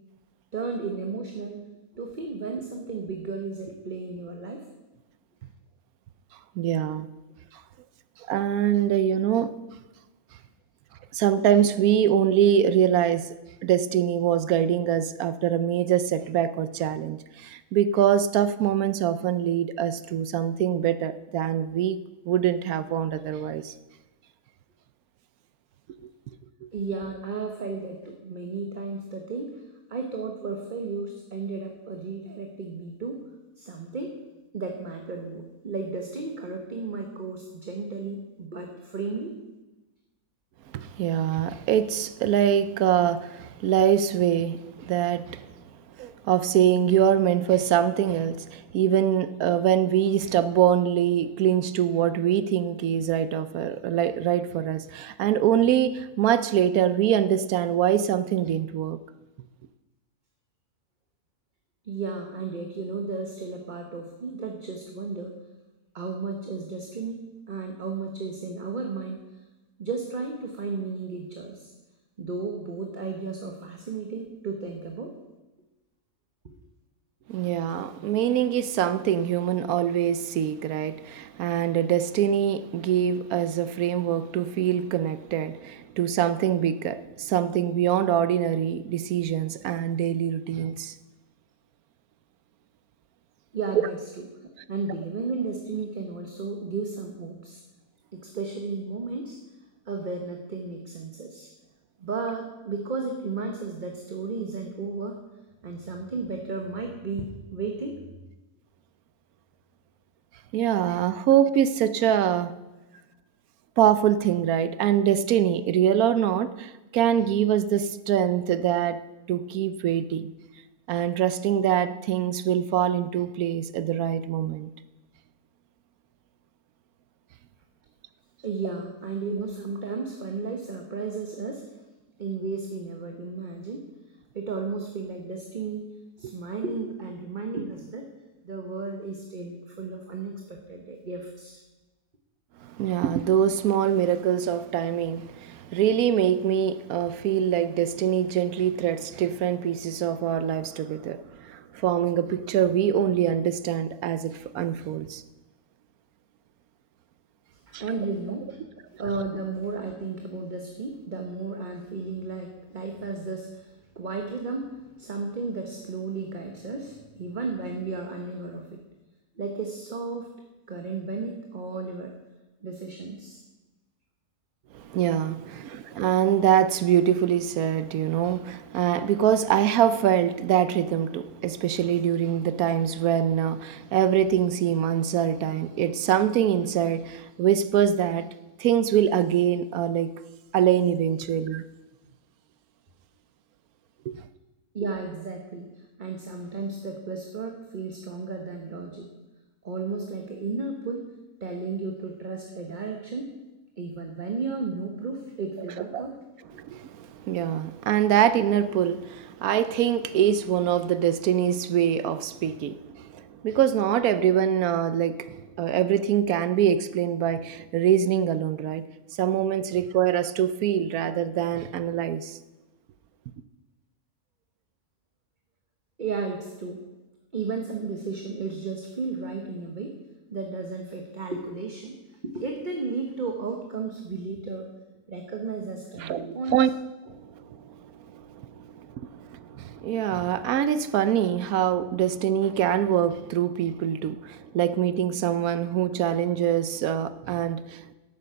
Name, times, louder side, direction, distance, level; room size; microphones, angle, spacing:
voice 1, 0.5-1.6 1.9-4.6 26.7-33.2 33.6-34.2 34.5-39.4 61.8-65.4 65.9-69.2 69.8-71.7 72.2-75.1 76.4-76.6 93.5-94.3 94.7-97.6 98.1-99.4 99.9-101.5 102.0-105.2 105.6-108.0 128.4-131.6 132.2-133.9 134.3-135.8 136.2-138.1 138.4-141.6 157.7-158.7 159.0-168.8 169.4-170.3 170.7-172.1 172.6-173.4 175.5-175.6 194.7-199.1 199.6-201.1 201.4-203.3 203.8-206.2 206.5-206.6 226.0-226.8 227.3-230.0 230.3-234.7 235.1-236.6, right 4 dB, 35° right, 1.1 m, -33 dB
voice 2, 6.6-7.1 8.3-9.5 11.1-13.3 13.6-22.0 22.3-23.7 40.7-45.5 46.0-59.0 77.3-90.9 110.5-112.5 113.8-119.0 119.3-120.3 120.9-124.7 142.6-155.2 157.7-157.8 174.7-188.3 188.6-190.1 190.5-191.6 194.1-194.2 205.9-206.0 206.6-218.8 219.2-222.4 236.0-236.7 237.1-247.9, right 10 dB, 75° right, 1.1 m, -24 dB
11.0 x 8.5 x 6.8 m
omnidirectional pair, 1.6 m